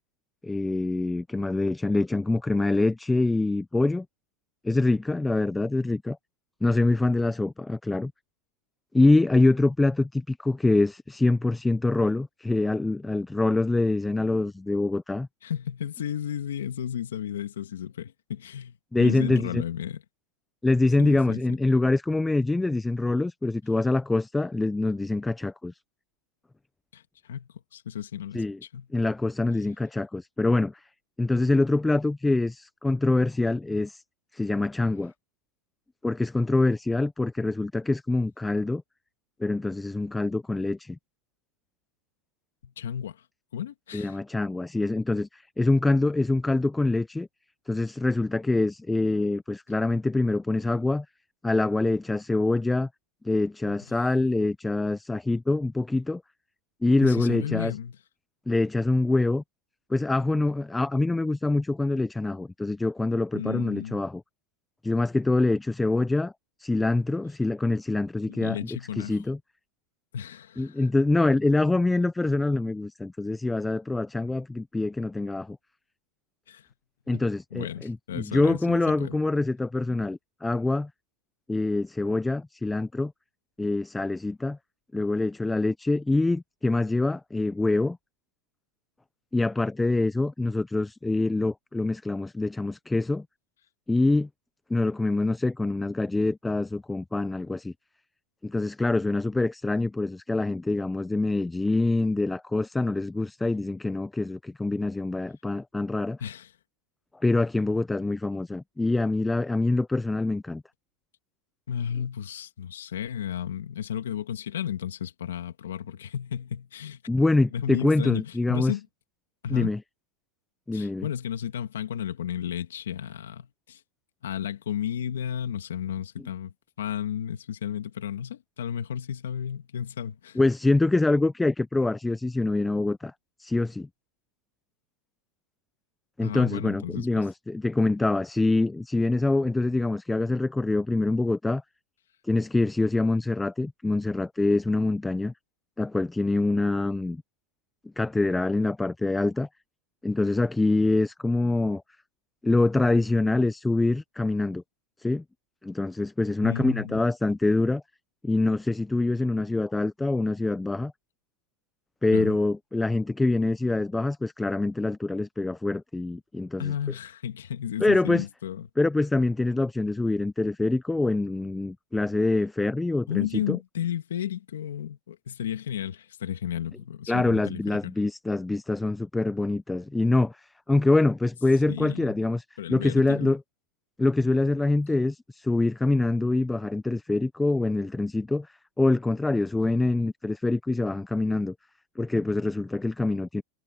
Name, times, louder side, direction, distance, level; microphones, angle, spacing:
voice 1, 0.4-4.1 4.6-6.2 6.6-8.1 8.9-15.3 18.9-19.6 20.6-25.7 28.3-28.6 28.9-30.7 31.2-34.0 34.3-35.1 36.0-38.8 39.4-41.0 43.9-47.3 47.7-51.0 51.4-52.9 53.2-56.2 56.8-57.7 58.5-59.4 59.9-64.2 64.8-66.3 66.6-69.4 70.6-75.6 77.1-80.9 81.5-83.1 83.6-84.6 84.9-88.0 89.3-93.2 93.9-94.3 94.7-97.7 98.4-106.2 107.2-110.6 117.1-118.7 119.5-119.8 120.7-121.1 130.4-133.1 133.4-133.9 136.2-141.6 142.3-145.3 145.8-147.2 148.0-149.5 150.0-151.8 152.4-154.6 155.0-155.2 155.6-157.8 158.2-160.9 162.0-166.7 167.8-168.3 168.8-173.6 177.1-182.4 182.7-183.4 184.0-188.5 188.8-191.5 192.0-193.4, left 2 dB, 10° left, 0.7 m, -25 dB
voice 2, 15.4-20.0 21.0-21.4 26.9-28.4 28.7-28.9 42.6-43.2 43.5-44.2 53.6-53.8 57.0-58.0 63.3-64.0 68.3-69.2 70.1-70.9 76.5-76.7 77.1-77.2 77.5-79.2 106.2-106.5 111.7-117.0 117.5-118.9 119.4-119.7 120.7-123.8 124.2-130.4 136.2-137.2 156.4-157.0 162.1-162.4 166.6-168.7 173.1-177.9 181.7-182.1 182.6-183.3, left 9 dB, 90° left, 2.4 m, -33 dB
hypercardioid pair, 115°, 0 cm